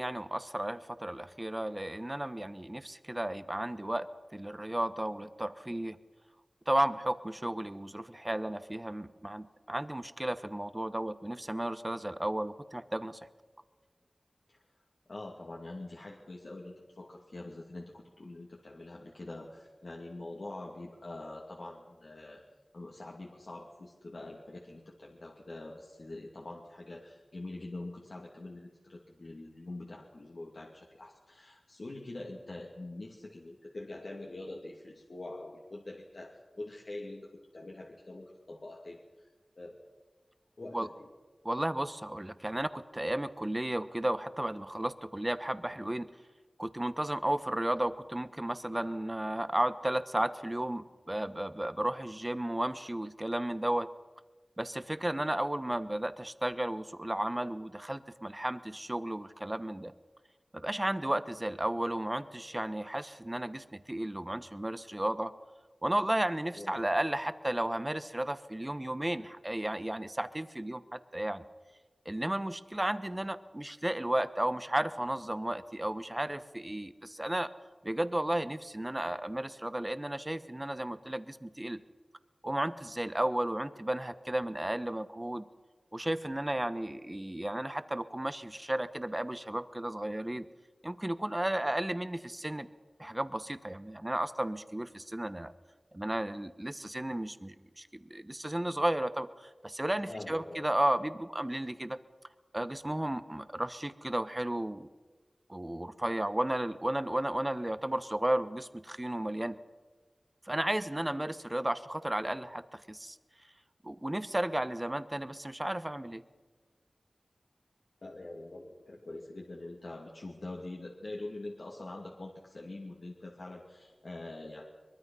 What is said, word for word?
يعني ومأثّر عليَّ الفترة الأخيرة، لإن أنا م يعني نِفْسي كده يبقى عندي وقت للرياضة وللترفيه، وطبعًا بحُكم شغلي وظروف الحياة اللي أنا فيها م عن عندي مشكلة في الموضوع دوّة، ونِفْسي أمارس رياضة زي الأول، وكنت محتاج نصيحتك. آه طبعًا، يعني دي حاجة كويسة أوي إن أنت بتفكّر فيها، بالذات إن أنت كنت بتقول إن أنت بتعملها قبل كده، يعني الموضوع بيبقى طبعًا آآ ساعات بيبقى صعب في وسط بقى الحاجات اللي أنت بتعملها وكده، بس طبعًا دي حاجة جميلة جدًا وممكن تساعدك كمان إن أنت ترتّب اليوم بتاعك والأسبوع بتاعك بشكل أحسن. بس قُل لي كده أنت نِفْسك إن أنت ترجع تعمل رياضة قد إيه في الأسبوع، أو المدة اللي أنت متخيّل إن أنت كنت بتعملها قبل كده وممكن تطبّقها تاني، آآ وقت وال قد إيه؟ والله بُص هاقول لك، يعني أنا كنت أيام الكلية وكده وحتى بعد ما خلّصت كلية بحبّة حلوين، كنت منتظم أوي في الرياضة، وكنت ممكن مثلًا آه، أقعد ثلاث ساعات في اليوم ب ب ب باروح الgym وأمشي والكلام من دوّة. بس الفكرة إن أنا أول ما بدأت أشتغل وسوق العمل ودخلت في ملحمة الشغل والكلام من ده، ما بقاش عندي وقت زي الأول، وما عُدتش يعني حاسس إن أنا جسمي تقِل وما عُدتش بامارس رياضة. وأنا والله يعني نِفْسي على الأقل حتى لو هامارس رياضة في اليوم يومين ح يع يعني ساعتين في اليوم حتى يعني. إنما المشكلة عندي إن أنا مش لاقي الوقت أو مش عارف أنظّم وقتي أو مش عارف في إيه. بس أنا بجد والله نِفْسي إن أنا أمارس رياضة، لإن أنا شايف إن أنا زي ما قُلت لك جسمي تقِل وما عُدتش زي الأول، وعُنت بانهَك كده من أقل مجهود. وشايف إن أنا يعني يعني أنا حتى باكون ماشي في الشارع كده باقابل شباب كده صغيّرين، يمكن يكون أ أقل منّي في السِن بحاجات بسيطة يعني. يعني أنا أصلًا مش كبير في السِن، أنا يعني أنا لسه سِنّي مش مش مش كب لسه سِنّي صغيّر يعتبر. بس بالاقي إن في شباب فاهمك كده آه، بيبقوا عاملين لي كده آآ جسمهم رشيق كده وحلو ورفيّع، وأنا ال وأنا ال وأنا وأنا اللي يعتبر صغيّر وجسمي تخين ومليان. فأنا عايز إن أنا أمارس الرياضة عشان خاطر على الأقل حتى أخس، و ونفسي أرجع لزمان تاني بس مش عارف أعمل إيه. لأ، يعني برضه فكرة كويسة جدًا إن أنت بتشوف ده، ودي ده ده يدل إن أنت أصلًا عندك منطق سليم، وإن أنت فعلًا آآ يعني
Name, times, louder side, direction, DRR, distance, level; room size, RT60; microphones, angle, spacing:
voice 1, 0.0-6.0 6.7-13.2 40.7-40.9 41.4-46.1 46.6-53.9 54.6-59.9 60.5-65.3 65.8-71.4 72.0-77.5 77.8-81.8 82.4-85.5 85.9-90.5 90.8-92.7 93.0-95.5 95.9-102.0 102.5-104.9 105.5-109.6 110.5-113.2 113.8-116.2, right 1 dB, 20° right, 12 dB, 1.1 m, -33 dB
voice 2, 15.1-22.4 22.7-39.3 39.6-39.8 40.6-41.1 66.5-66.8 73.1-73.2 100.1-100.7 118.0-124.6, left 2 dB, 65° left, -2 dB, 2.6 m, -44 dB
23.0 x 22.5 x 5.6 m, 1.3 s
wide cardioid pair, 75°, 0 cm